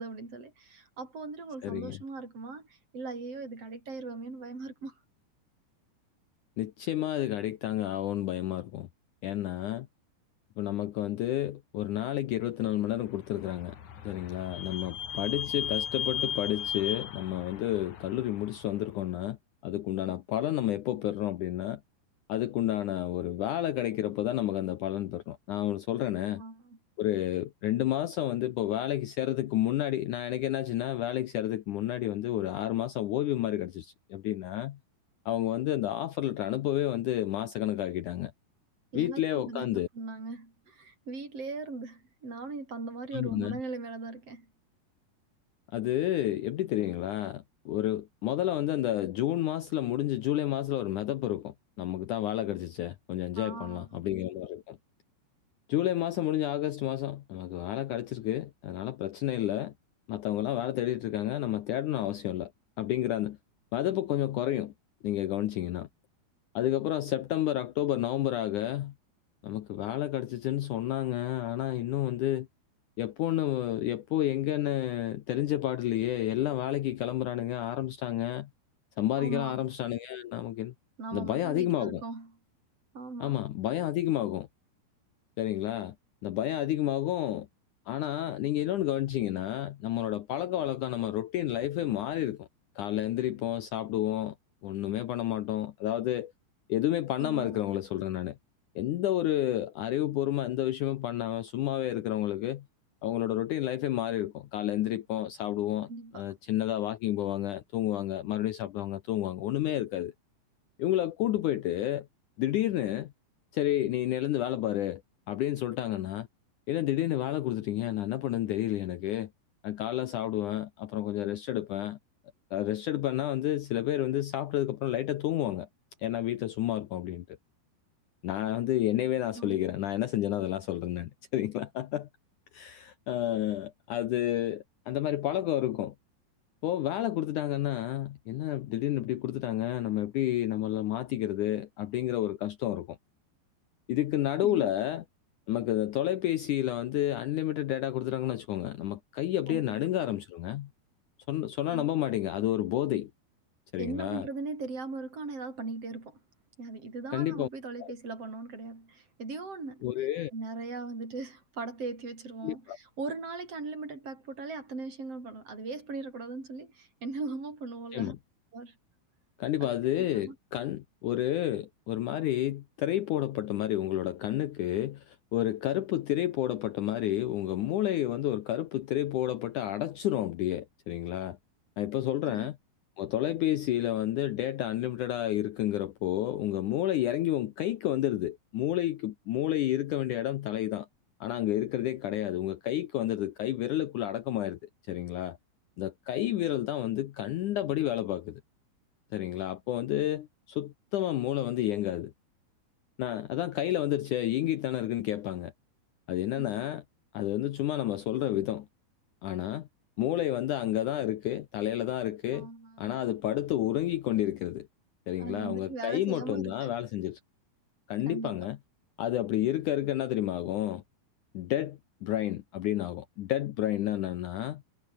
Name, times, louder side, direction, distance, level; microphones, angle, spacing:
voice 1, 0.0-4.9 26.4-26.8 38.9-44.5 53.4-54.0 79.2-79.6 81.0-82.3 82.9-83.4 97.2-97.6 105.9-106.2 129.4-129.6 144.4-144.7 149.5-149.8 151.7-151.9 153.8-156.2 156.6-159.8 160.3-168.1 168.5-168.7 169.6-169.7 170.2-170.3 182.2-182.5 206.4-206.5 212.3-212.9 215.2-216.7 218.1-218.5, right 3 dB, 35° right, 8.5 m, -39 dB
voice 2, 1.6-2.0 6.6-8.9 9.2-9.9 10.6-13.8 14.0-19.4 19.6-21.8 22.3-26.4 27.0-34.8 35.3-38.3 38.9-39.9 43.1-43.6 45.7-54.8 55.7-59.7 60.1-62.5 62.8-63.4 63.7-64.7 65.0-65.9 66.5-68.9 69.4-72.5 73.0-78.5 79.0-80.7 81.1-82.0 83.2-84.5 85.4-86.0 86.2-87.5 87.9-92.5 92.8-94.4 94.6-96.3 96.7-98.4 98.8-102.7 103.0-110.1 110.8-112.1 112.4-113.1 113.5-115.0 115.3-116.3 116.7-119.3 119.6-122.0 122.5-125.7 126.0-127.4 128.2-132.1 132.5-135.9 136.6-143.0 143.9-145.0 145.5-150.7 151.3-153.1 153.7-154.3 157.1-157.5 157.8-157.9 159.8-160.3 162.4-162.8 167.9-168.2 169.4-181.4 181.8-182.6 183.0-190.9 191.2-194.6 194.9-195.4 195.8-198.4 199.1-202.1 203.0-205.5 206.1-206.8 207.1-208.7 209.2-209.7 210.0-212.5 212.8-214.7 215.1-217.2 217.9-218.6 219.0-220.8 221.3-224.6, left 13 dB, 75° left, 1.9 m, -30 dB
Vehicle / Squeak, 13.1-18.7, left 8 dB, 55° left, 3.3 m, -36 dB
omnidirectional pair, 4.6 m